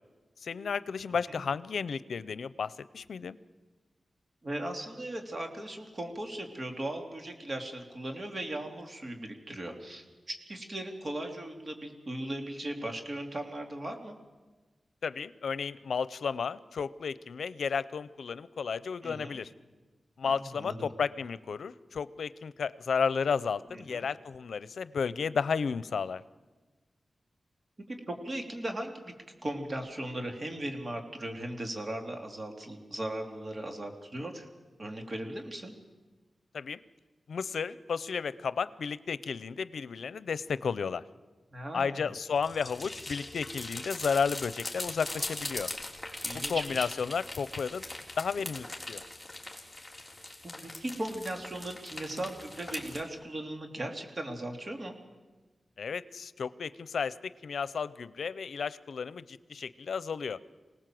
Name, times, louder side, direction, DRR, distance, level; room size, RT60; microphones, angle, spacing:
voice 1, 0.4-3.4 15.0-19.5 20.2-26.2 36.5-36.8 37.3-41.0 41.7-45.7 46.3-47.8 48.2-49.0 55.8-60.4, left 6 dB, 90° left, 16 dB, 0.6 m, -33 dB
voice 2, 4.4-14.1 19.0-19.4 20.2-20.9 23.7-24.1 27.9-29.1 29.4-34.5 34.8-35.7 41.5-42.0 45.1-45.5 46.2-46.9 50.4-54.9, right 1 dB, 40° right, 4 dB, 3.3 m, -38 dB
sound 1, 42.4-53.0, left 2 dB, 10° left, 3.5 m, -41 dB
26.0 x 18.5 x 7.7 m, 1.3 s
wide cardioid pair, 90°, 0 cm